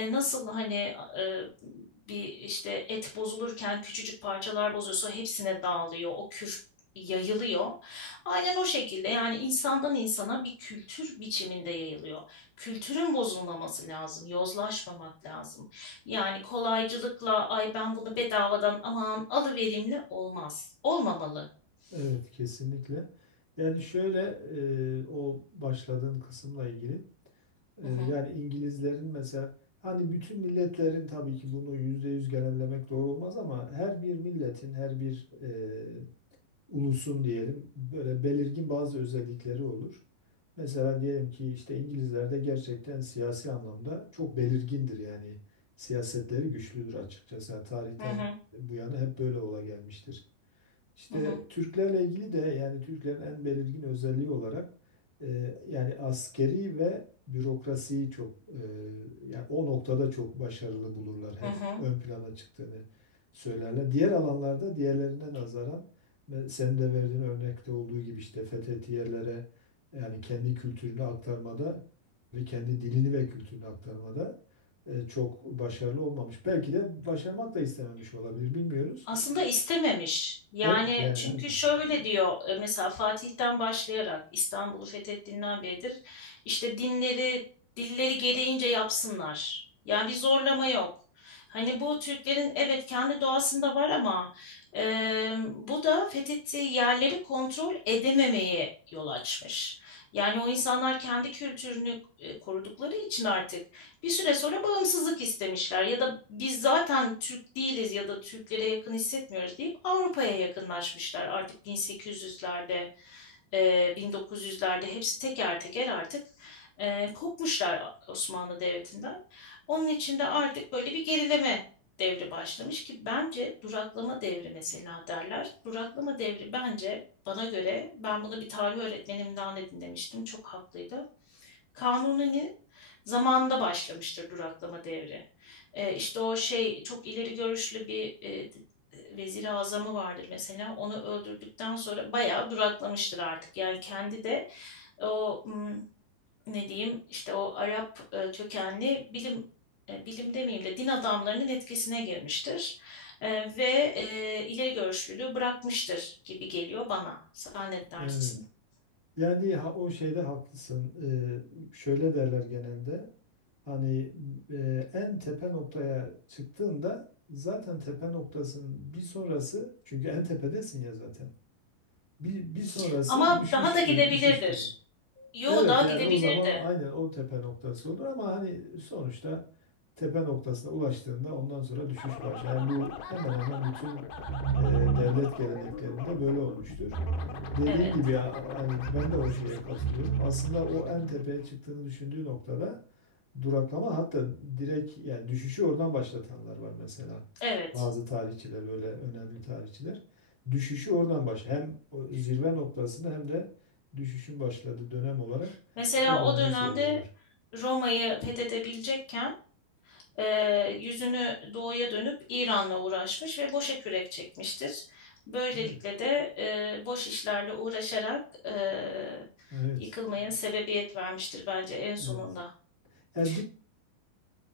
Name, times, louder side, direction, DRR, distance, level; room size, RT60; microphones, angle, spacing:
voice 1, 0.0-6.6 7.0-21.5 21.8-22.1 27.8-28.1 48.0-48.3 51.1-51.4 61.4-61.8 79.1-87.4 87.8-90.9 91.2-121.6 122.0-131.0 131.4-138.5 138.9-145.8 146.5-149.4 149.9-158.4 172.7-174.7 175.2-176.6 187.7-187.9 197.4-197.8 205.8-207.0 207.5-209.3 209.9-218.2 218.4-222.5 223.2-223.4, left 4 dB, 70° left, -2 dB, 3.2 m, -31 dB
voice 2, 21.9-23.0 23.6-27.0 27.8-29.5 29.8-36.1 36.7-39.9 40.6-45.3 45.8-48.2 48.5-50.2 51.0-54.6 55.2-57.0 57.3-61.5 61.8-62.8 63.3-65.8 66.3-69.4 69.9-71.8 72.3-74.3 74.8-79.0 80.6-81.5 158.0-158.3 159.1-163.0 163.6-167.0 167.3-171.3 172.2-174.6 175.4-179.4 180.0-184.0 184.5-186.9 187.5-192.8 193.3-197.2 197.7-200.0 200.4-203.4 203.9-205.5 206.0-207.0 215.5-215.7 219.5-219.9 222.0-222.3 223.1-223.4, left 4 dB, 5° right, -9 dB, 3.0 m, -32 dB
sound 1, 182.0-191.5, left 8 dB, 85° left, 2.7 m, -42 dB
sound 2, 184.1-185.4 186.8-188.2 188.7-191.2, right 6 dB, 80° right, 2.0 m, -31 dB
8.5 x 4.3 x 2.8 m, 0.38 s
omnidirectional pair, 4.5 m